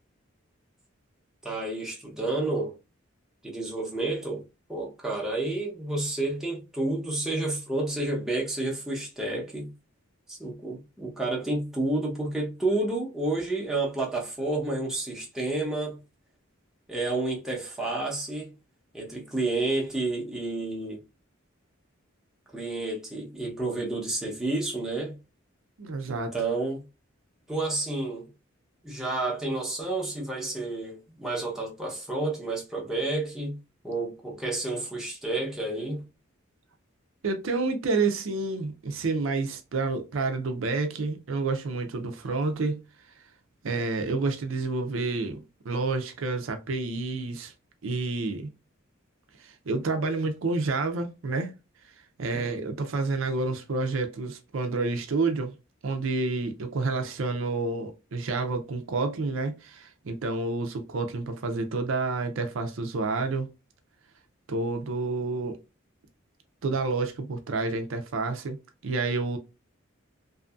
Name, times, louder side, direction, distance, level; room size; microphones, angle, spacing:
voice 1, 1.4-2.8 3.4-4.4 4.7-9.7 10.3-16.0 16.9-18.5 18.9-21.0 22.5-25.2 26.1-26.8 27.5-28.3 28.8-33.6 33.8-36.0 52.3-52.6, right 2 dB, ahead, 0.7 m, -30 dB
voice 2, 25.8-26.3 37.2-42.8 43.6-47.5 47.8-48.5 49.4-51.5 52.2-55.5 55.8-63.5 64.5-65.6 66.6-68.6 68.8-69.4, right 3 dB, 70° right, 0.5 m, -29 dB
2.7 x 2.5 x 2.3 m
head